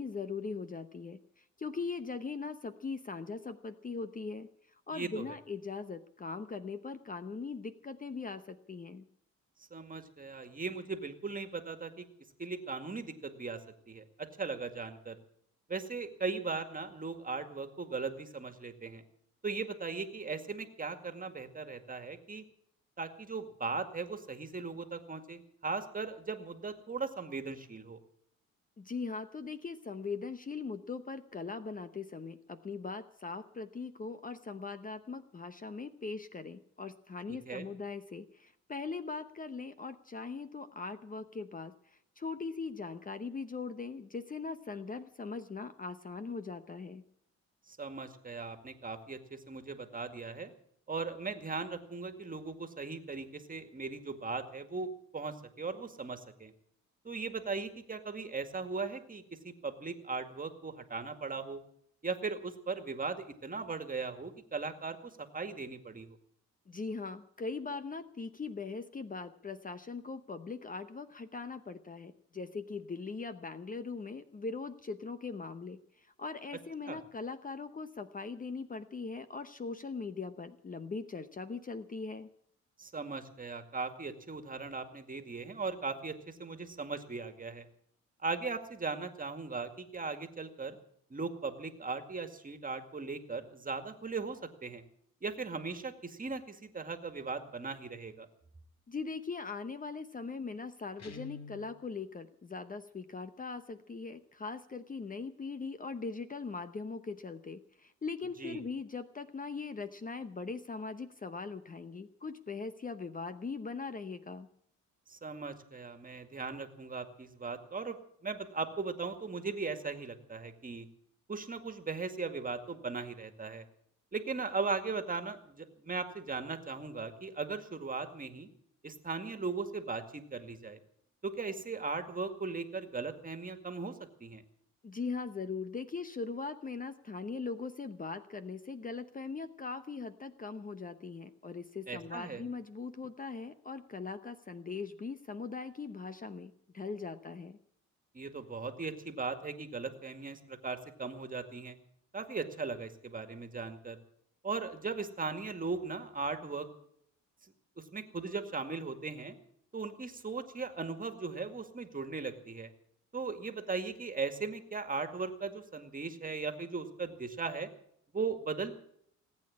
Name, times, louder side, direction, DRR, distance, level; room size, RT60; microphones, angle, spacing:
voice 1, 0.0-9.1 28.8-41.7 42.2-47.0 66.7-82.3 98.9-114.5 134.8-147.6, left 4 dB, 25° left, 11 dB, 0.9 m, -40 dB
voice 2, 4.9-5.3 9.6-12.1 12.4-15.2 15.7-19.0 19.4-22.4 23.0-28.0 37.3-37.7 47.7-50.5 50.9-56.5 57.0-61.6 62.0-66.2 76.8-77.0 82.8-87.7 88.2-90.8 91.1-94.8 95.2-98.3 108.4-108.6 115.1-120.9 121.3-123.6 124.1-128.5 128.8-130.8 131.2-134.4 141.9-142.4 148.1-151.8 152.1-154.0 154.4-156.7 157.4-159.3 159.7-162.7 163.1-167.7 168.1-168.7, right 4 dB, 30° right, 8 dB, 2.1 m, -38 dB
Guitar, 101.0-101.8, left 5 dB, 60° left, 2.5 m, -47 dB
18.5 x 8.9 x 8.6 m, 0.69 s
cardioid pair, 90°, 30 cm